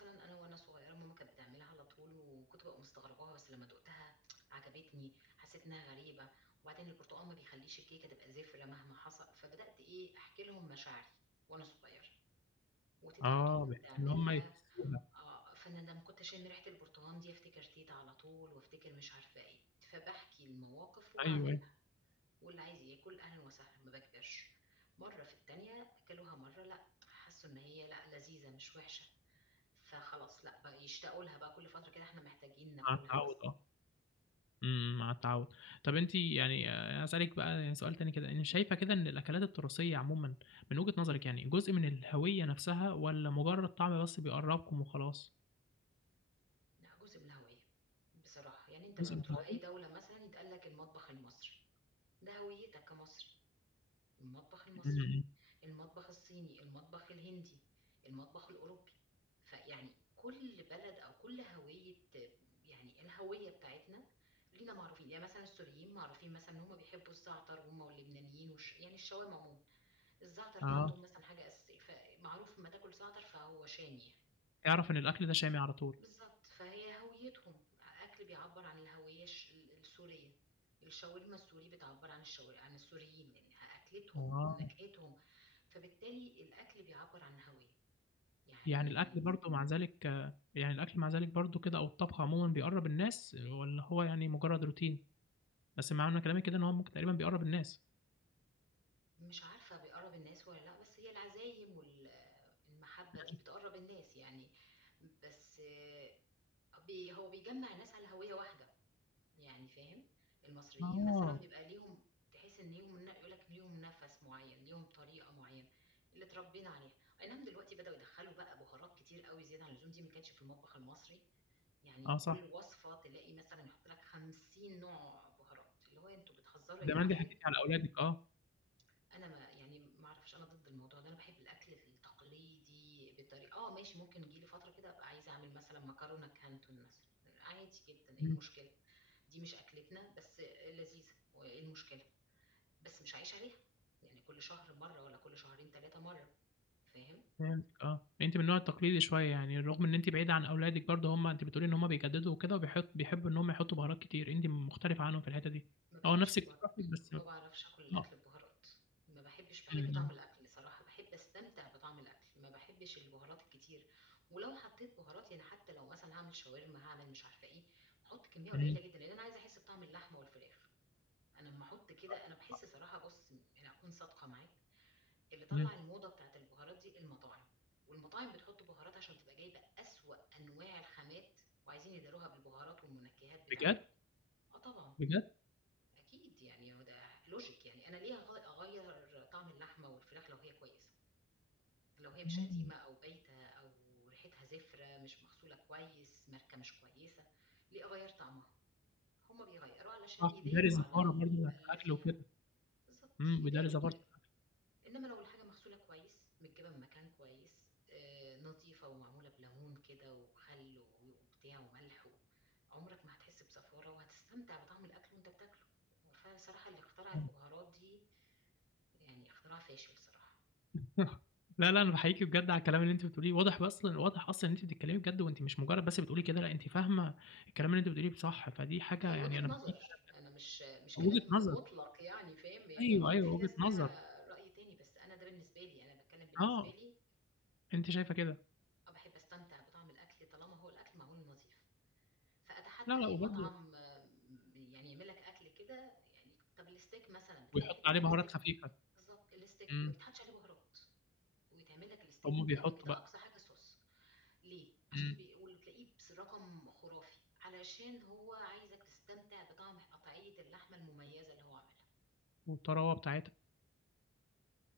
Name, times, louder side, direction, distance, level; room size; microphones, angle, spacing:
voice 1, 0.0-11.2 11.5-12.1 13.0-21.7 22.4-33.3 46.8-47.6 48.1-51.6 52.2-53.3 54.2-55.0 55.4-58.8 59.4-74.2 76.0-80.3 80.8-87.7 88.5-89.2 99.2-106.1 106.7-108.7 109.3-110.0 110.4-112.0 112.3-121.2 121.8-127.3 129.1-142.0 142.4-143.6 144.0-146.3 146.9-147.2 155.9-156.6 157.1-158.8 159.1-170.7 171.3-174.5 174.7-177.5 177.9-181.3 181.7-183.7 184.5-185.0 186.1-190.9 192.0-198.5 199.2-202.1 202.9-204.0 204.8-215.6 216.0-218.4 219.0-220.4 229.0-236.9 238.9-241.6 242.4-248.1 249.0-250.9 251.5-261.8, right 1 dB, 65° right, 5.0 m, -55 dB
voice 2, 13.2-14.4 14.8-15.0 21.2-21.6 32.8-33.5 34.6-45.3 49.0-49.6 54.8-55.2 70.6-70.9 74.6-75.9 84.1-84.7 88.7-95.0 95.8-97.8 110.8-111.4 122.1-122.4 126.8-128.2 138.2-138.4 147.4-155.6 156.0-156.4 156.8-157.2 157.9-158.0 159.7-160.1 168.5-168.8 175.5-175.7 183.6-183.8 185.0-185.2 192.2-192.7 200.2-202.1 203.2-203.9 217.1-217.3 220.7-221.2 221.6-229.5 231.0-231.6 232.8-233.9 236.4-236.7 237.7-238.4 242.9-243.5 247.5-248.5 249.7-249.9 252.2-253.0 254.9-255.1 262.5-263.3, left 4 dB, 75° left, 0.6 m, -36 dB
22.0 x 8.6 x 4.2 m
head